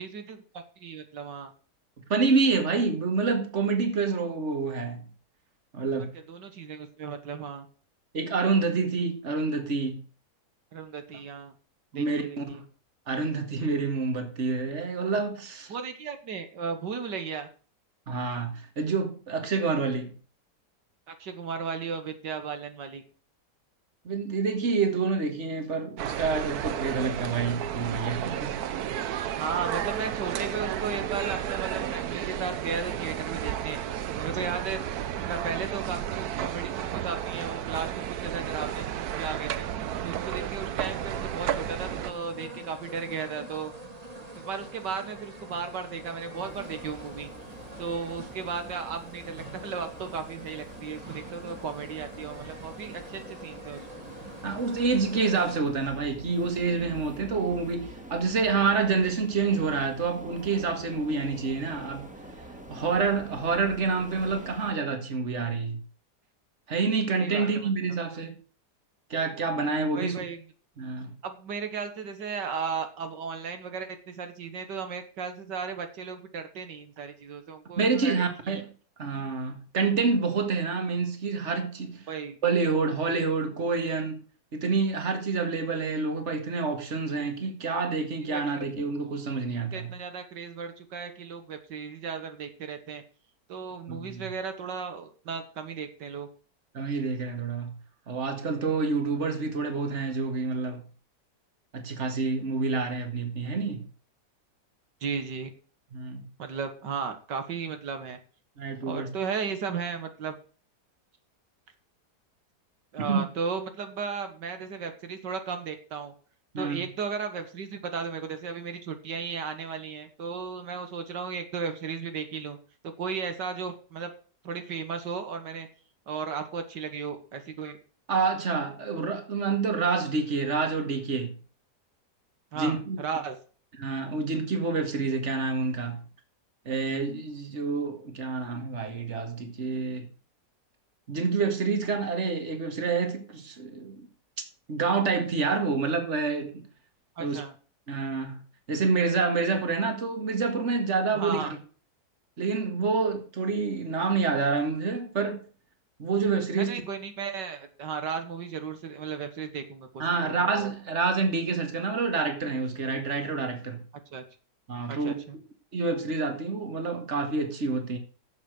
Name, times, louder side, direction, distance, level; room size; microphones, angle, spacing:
voice 1, 0.0-1.5 6.3-7.7 10.7-11.5 11.9-12.6 15.7-17.5 21.1-23.0 29.4-33.8 34.2-34.8 35.2-39.7 40.0-43.7 44.4-47.3 47.8-54.0 67.2-67.7 69.9-70.4 71.2-78.6 82.1-82.4 88.3-88.4 89.7-93.0 93.5-96.3 105.0-105.5 106.4-108.2 108.8-110.4 112.9-116.1 116.6-122.6 122.8-124.1 124.4-125.7 126.1-127.8 132.5-133.4 147.2-147.5 151.1-151.5 156.6-160.1 160.4-160.5 164.1-164.2 164.9-165.4, right 6 dB, 85° right, 2.0 m, -35 dB
voice 2, 2.1-5.1 5.7-6.1 8.1-10.0 11.9-12.6 13.1-15.7 18.1-20.1 24.1-28.6 34.2-34.4 54.4-62.1 62.7-65.8 66.7-68.4 69.1-70.3 70.8-71.1 77.8-78.7 79.0-82.0 82.4-84.2 84.5-89.9 93.9-94.3 96.7-97.7 98.1-100.8 101.7-103.8 105.9-106.3 108.6-109.1 113.1-113.3 116.5-116.8 128.1-131.3 132.5-133.0 133.8-136.0 136.7-140.1 141.1-144.1 144.7-146.7 147.2-147.4 147.9-148.4 148.7-151.6 152.4-155.4 156.0-156.8 160.0-163.8 164.7-165.2 165.7-168.0, right 4 dB, 40° right, 2.1 m, -28 dB
sound 1, 26.0-42.1, right 10 dB, 65° right, 1.2 m, -32 dB
sound 2, 40.9-55.6, right 1 dB, 20° right, 1.8 m, -44 dB
sound 3, 46.3-64.7, right 1 dB, 5° right, 1.8 m, -46 dB
10.5 x 7.5 x 6.4 m
omnidirectional pair, 1.8 m